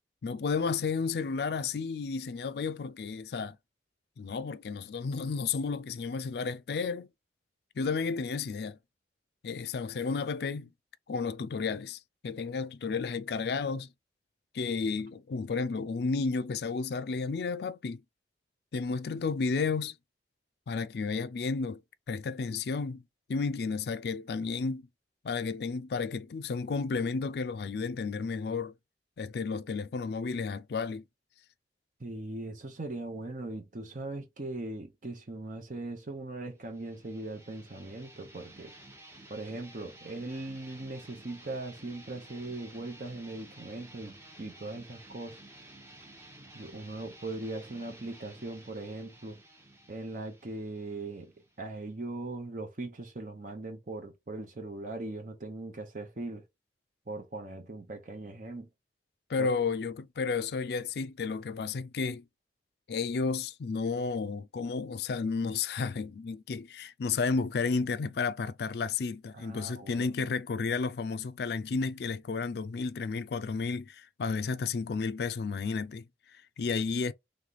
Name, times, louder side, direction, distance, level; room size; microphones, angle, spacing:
voice 1, 0.2-3.6 4.2-7.1 7.8-8.8 9.4-10.7 11.1-13.9 14.5-18.0 18.7-20.0 20.7-21.8 22.1-23.0 23.3-24.9 25.2-28.7 29.2-31.0 59.3-62.2 62.9-76.0 76.3-77.1, left 4 dB, 60° left, 0.4 m, -32 dB
voice 2, 32.0-38.7 39.3-45.4 46.5-49.4 49.9-51.3 51.6-56.4 57.1-58.7 59.4-59.5 69.3-70.1, right 2 dB, 45° right, 0.8 m, -40 dB
sound 1, 36.6-52.0, right 1 dB, 15° right, 0.8 m, -53 dB
3.2 x 3.2 x 3.9 m
head